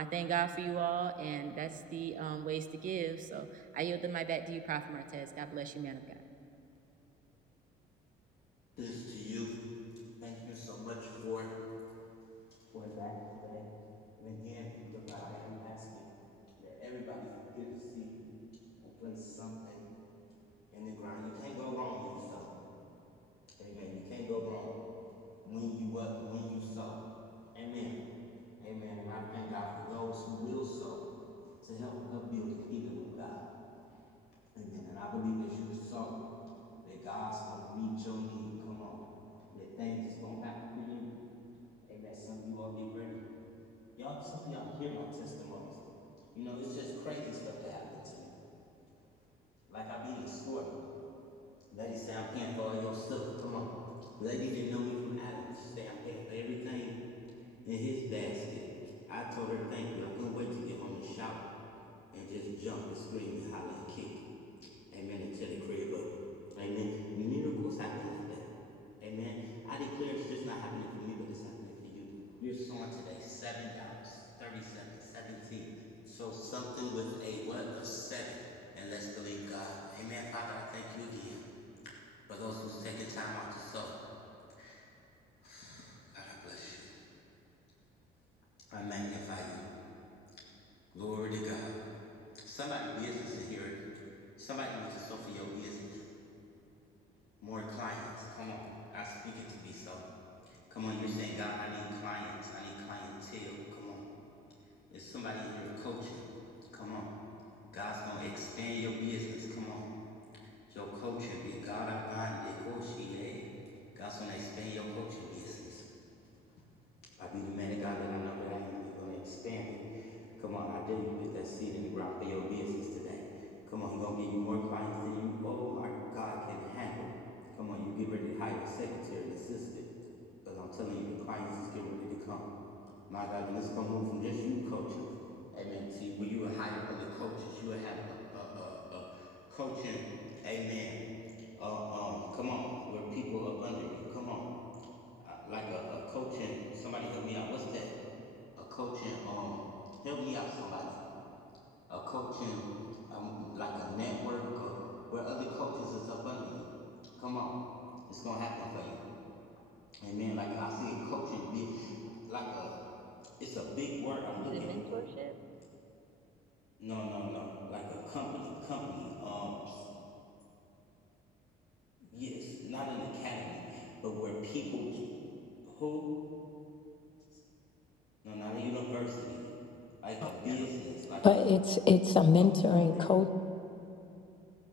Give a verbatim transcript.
I thank God for you all, and that's the um, ways to give. So I yield the mic back to you, Prophet Martez. God bless you, man of God. This is to you. Thank you so much for, for that. And again, I am asking that everybody get to see and place something in the ground. You can't go wrong when you sow. Amen. You can't go wrong when you what when you sow. Amen. Amen. And I thank God for those who will sow to help help build the kingdom of God. Amen. And I believe that you will sow, that God's going to meet your need. Come on. That things is going to happen for you. Amen. Some of you all get ready. Y'all, some of y'all hear my testimonies. You know, it's just crazy stuff that happened to me. Like I be in the store. Lady say, I'm paying for all your stuff. Come on. Lady didn't know me from Adam. She said, I'm paying for everything in his basket. I told her, thank you. I couldn't wait to get home and shout and just jump and scream and holler and kick. Amen. Until the crib up. Amen. Miracles happen like that. Amen. I declare it's just not happening for me, but it's happening for you. You're sowing today seven dollars, thirty-seven, seventeen. So something with a what? A seven. And let's believe God. Amen. Father, I thank you again for those who's taking time out to sow. God, I bless you. I magnify you. Glory to God. Somebody's business is here. Somebody needs to sow for your business. More clients. Come on. I speak it to be so. Come on, you're saying, God, I need clients. I need clientele. Come on. There's somebody in your coaching. Come on. God's going to expand your business. Come on. Your coaching be God, I bind it. God's going to expand your coaching business. I be the man of God that I know that I am going to expand it. Come on, I dare you put that seed in the ground for your business today. Come on, he's going to give you more clients than you, oh my God, can handle. Come on, you get ready to hire a secretary and assistant. Because I'm telling you, the clients is getting ready to come. My God, and it's going to move from just you coaching. Amen. See, when you will hire other coaches, you will have a, a, a, a coaching, amen. Uh, um, come on, where people up under you. Come on. Uh, like a, a coaching, somebody help me out. What's that? A coaching, um, help me out, somebody. A coaching, um, like a network or where other coaches is up under you. Come on. It's going to happen for you. Amen. Like I see a coaching big, like a, it's a big word I'm looking at. Mentorship? No, no, no. Like a company, company. Um, yes, not an academy, but where people, who? No, not a university. Like a business. Like but it's it's a mentoring coach.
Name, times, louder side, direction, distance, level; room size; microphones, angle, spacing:
voice 1, 0.0-6.2 164.4-165.4 167.3-167.4, right 8 dB, 50° right, 0.8 m, -37 dB
voice 2, 8.8-9.5 10.2-11.5 12.7-13.7 14.2-16.0 16.6-18.2 18.8-19.8 20.7-22.5 23.6-24.7 25.4-27.0 27.5-27.9 28.6-31.0 31.6-33.5 34.5-36.1 36.8-39.0 39.5-41.1 41.8-43.2 44.0-45.8 46.3-48.3 49.7-50.7 51.7-53.7 54.1-56.9 57.6-58.7 59.1-61.4 62.1-64.1 64.9-66.1 66.6-68.5 69.0-72.1 72.4-75.7 76.1-78.4 78.7-81.4 81.8-82.0 82.3-84.0 84.6-84.9 85.4-87.0 88.7-89.7 90.9-91.8 92.3-93.8 94.4-96.0 97.4-100.0 100.5-104.0 104.9-106.3 106.7-107.1 107.7-109.9 110.3-113.5 114.0-115.8 117.2-127.1 127.5-129.8 130.5-132.4 133.1-135.2 135.5-140.1 140.4-141.0 141.5-144.5 145.2-147.9 148.5-149.6 150.0-151.0 151.9-152.7 153.1-154.9 155.1-156.7 157.2-157.5 158.1-159.1 159.9-162.0 162.3-162.8 163.4-165.0 166.8-169.8 172.0-175.0 175.6-176.1 177.3-177.4 178.2-179.5 180.0-181.5 182.4-183.0, left 2 dB, 70° left, 2.4 m, -41 dB
voice 3, 181.2-183.3, left 5 dB, 30° left, 0.7 m, -25 dB
14.5 x 11.0 x 6.9 m
cardioid pair, 110°, 17 cm